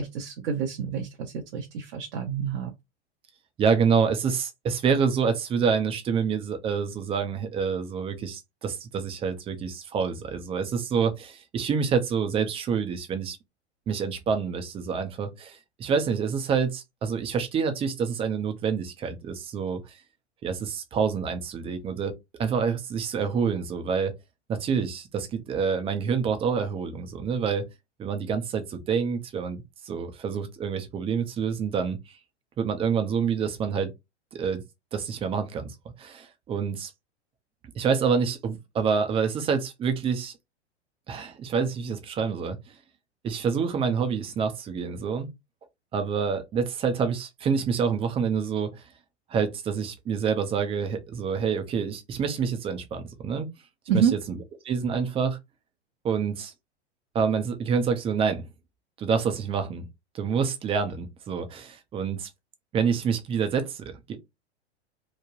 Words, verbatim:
Schlechtes Gewissen, wenn ich das jetzt richtig verstanden habe. Ja, genau. Es ist es wäre so, als würde eine Stimme mir s äh, so sagen, äh, so wirklich, dass dass ich halt wirklich faul sei. So, es ist so, ich fühle mich halt so selbst schuldig, wenn ich mich entspannen möchte, so einfach. Ich weiß nicht, es ist halt, also, ich verstehe natürlich, dass es eine Notwendigkeit ist, so, ja, es ist Pausen einzulegen oder einfach einfach sich zu erholen so, weil natürlich, das geht äh, mein Gehirn braucht auch Erholung so, ne? Weil wenn man die ganze Zeit so denkt, wenn man so versucht, irgendwelche Probleme zu lösen, dann wird man irgendwann so müde, dass man halt, äh, das nicht mehr machen kann so. Und ich weiß aber nicht, ob aber aber es ist halt wirklich, ich weiß nicht, wie ich das beschreiben soll. Ich versuche meinen Hobbys nachzugehen so, aber letzte Zeit habe ich finde ich mich auch am Wochenende so halt, dass ich mir selber sage, he so: „Hey, okay, ich ich möchte mich jetzt so entspannen so, ne? Ich möchte Mhm. jetzt 'n Buch lesen einfach." Und, aber mein s Gehirn sagt so: „Nein, du darfst das nicht machen. Du musst lernen", so. Und wenn ich mich widersetze, ge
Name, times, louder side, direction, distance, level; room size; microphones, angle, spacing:
voice 1, 0.0-2.7 53.9-54.2, right 7 dB, 60° right, 0.7 m, -27 dB
voice 2, 3.6-13.4 13.9-20.0 20.4-22.1 22.4-24.1 24.5-27.6 28.0-32.0 32.6-33.9 34.3-34.6 34.9-36.9 37.7-40.3 41.1-42.6 43.2-45.3 45.9-48.7 49.3-53.5 53.9-55.4 56.0-56.5 57.1-58.5 59.0-59.9 60.1-62.3 62.7-64.2, right 6 dB, 15° right, 0.5 m, -27 dB
3.2 x 2.1 x 2.4 m
hypercardioid pair, 100°, 34 cm